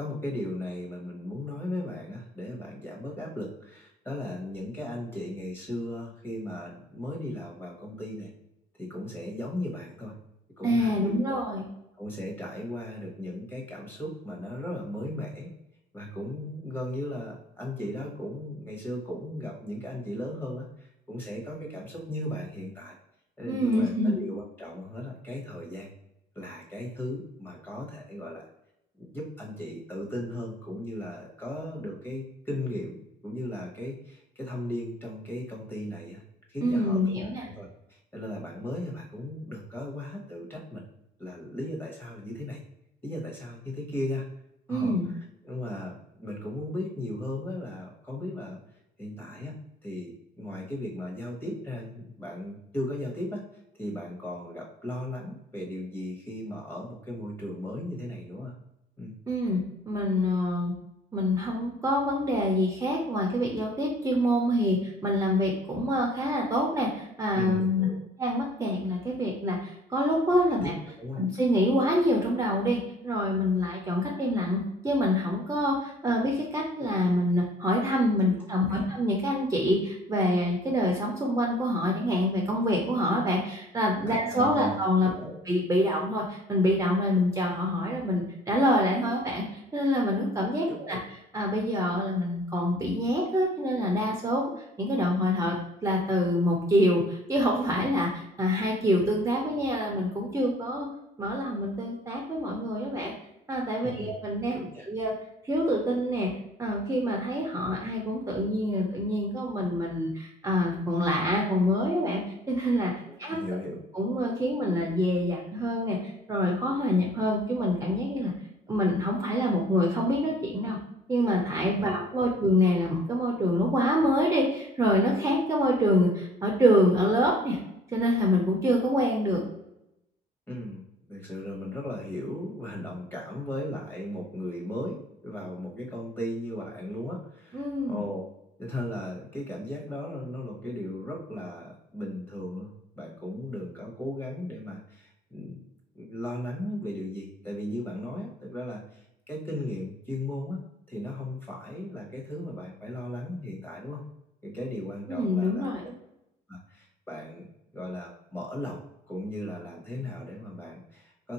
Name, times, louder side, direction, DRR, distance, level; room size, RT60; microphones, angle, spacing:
voice 1, 0.0-8.3 8.8-10.2 10.6-11.5 12.0-15.5 15.9-22.9 23.4-25.9 26.3-28.5 29.0-36.2 36.5-40.8 41.2-42.6 43.0-44.2 44.7-45.2 45.4-48.6 49.0-49.5 49.8-53.4 53.8-58.6 59.0-59.1 67.3-68.0 70.6-71.2 78.3-78.4 78.7-78.9 84.1-85.4 90.7-91.0 103.8-104.1 104.5-104.9 113.1-113.8 121.8-122.3 130.5-138.3 138.6-145.6 145.9-154.0 154.4-155.9 156.5-157.5 157.7-158.8 159.1-161.3, left 1 dB, 10° left, -2 dB, 1.0 m, -37 dB
voice 2, 10.6-11.6 23.5-24.2 36.6-37.5 44.7-45.1 59.3-59.6 59.9-60.7 61.1-67.9 68.2-70.7 71.2-85.1 85.5-89.4 89.7-91.0 91.3-95.5 95.8-100.9 101.2-103.1 103.5-104.6 104.9-105.1 105.4-106.3 106.6-112.2 112.5-112.9 113.2-113.4 113.9-118.3 118.7-120.8 121.1-127.6 127.9-129.4 137.5-138.0 155.1-155.8, left 1 dB, 15° right, -1 dB, 0.6 m, -26 dB
3.5 x 2.6 x 2.9 m, 0.83 s
cardioid pair, 110°, 17 cm